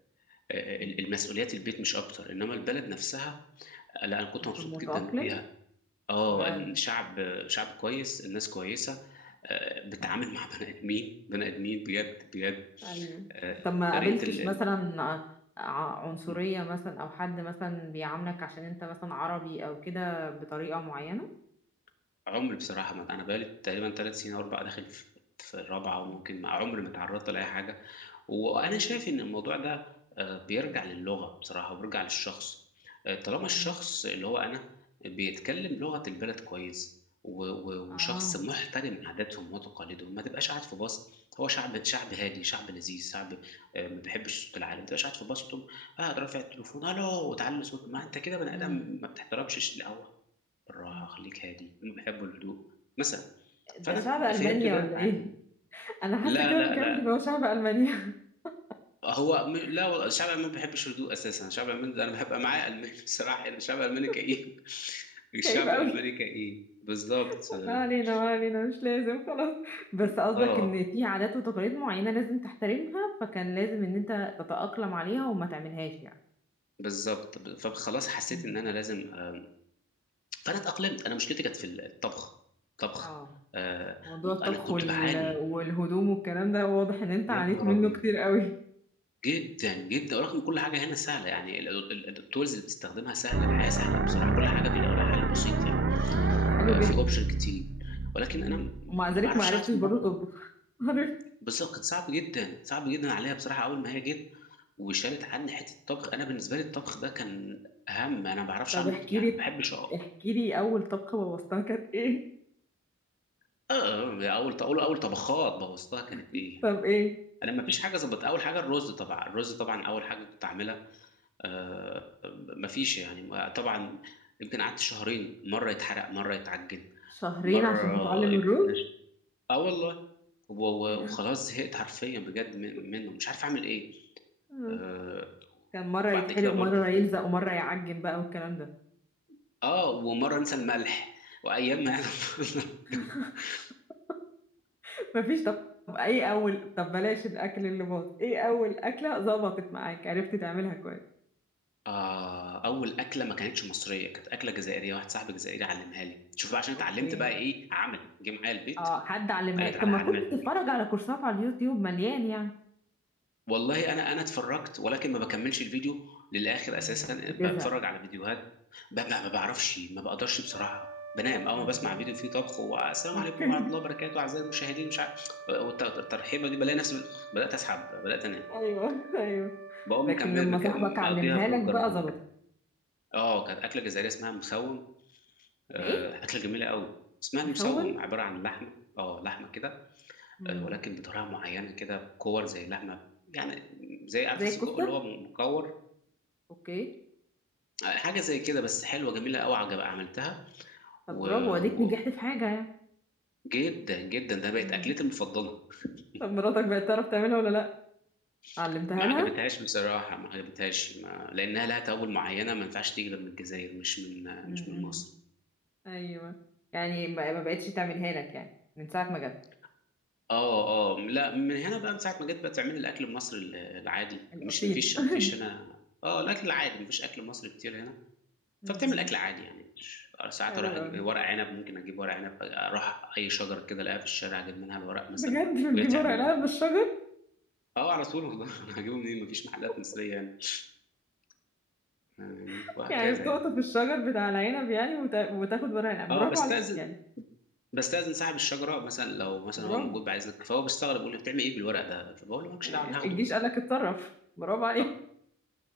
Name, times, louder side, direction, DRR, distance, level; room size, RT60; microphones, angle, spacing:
voice 1, 0.5-5.4 6.1-13.7 13.9-14.5 16.3-16.4 22.3-25.0 25.4-29.8 30.2-32.5 32.8-34.6 35.0-36.9 37.2-41.0 41.3-50.1 50.7-52.6 53.0-53.2 53.8-55.1 56.2-57.0 59.0-64.4 64.7-68.1 70.0-70.7 76.8-79.5 80.4-82.3 82.8-83.1 83.5-85.3 87.3-88.0 89.2-98.9 99.2-99.9 101.5-104.5 104.8-107.6 107.9-109.9 113.7-116.6 117.4-121.0 121.4-127.1 127.4-128.8 129.5-129.9 130.5-134.0 134.7-135.3 136.1-136.7 139.3-143.0 143.3-143.7 151.8-158.8 159.6-160.2 163.5-168.4 168.7-170.9 171.1-178.4 179.9-182.0 183.1-184.8 185.7-186.9 187.3-189.7 190.0-193.0 193.3-195.7 197.8-201.9 203.4-205.9 208.4-208.6 209.0-215.0 220.3-225.6 226.0-227.9 228.7-235.4 235.7-236.3 237.8-240.6 242.2-243.3 246.1-246.8 247.7-253.3 254.8-254.9, left 3 dB, 40° left, 8 dB, 1.4 m, -33 dB
voice 2, 4.6-5.3 6.3-6.7 12.8-13.3 13.6-15.2 15.6-21.3 28.6-28.8 33.5-33.8 37.9-38.4 48.5-48.9 50.9-51.1 53.7-55.3 55.7-58.1 64.1-64.2 65.4-65.9 67.2-76.1 78.3-78.5 83.0-83.2 84.1-88.5 94.1-94.4 96.3-97.1 98.3-98.6 98.9-100.5 100.8-101.1 108.7-109.3 109.9-112.2 116.1-117.2 127.1-128.7 130.9-131.2 134.5-134.8 135.7-138.7 142.9-143.3 144.8-145.6 145.9-151.0 157.0-157.2 158.8-162.5 166.7-167.7 171.6-171.9 173.1-173.7 178.5-182.1 185.8-186.0 187.4-187.9 190.4-190.7 194.4-194.9 196.6-196.9 201.1-202.7 204.6-204.8 206.2-207.7 208.6-209.3 214.4-215.0 215.8-216.3 216.7-218.5 218.8-219.3 224.3-225.3 228.6-229.1 230.5-231.0 235.1-236.9 242.5-246.9 249.6-250.0 252.6-254.1 254.4-254.8, left 1 dB, 10° left, 5 dB, 1.0 m, -30 dB
sound 1, 93.3-99.3, right 3 dB, 50° right, 0.8 m, -27 dB
sound 2, 170.4-181.1, right 5 dB, 70° right, 3.5 m, -44 dB
16.5 x 7.0 x 8.3 m, 0.67 s
head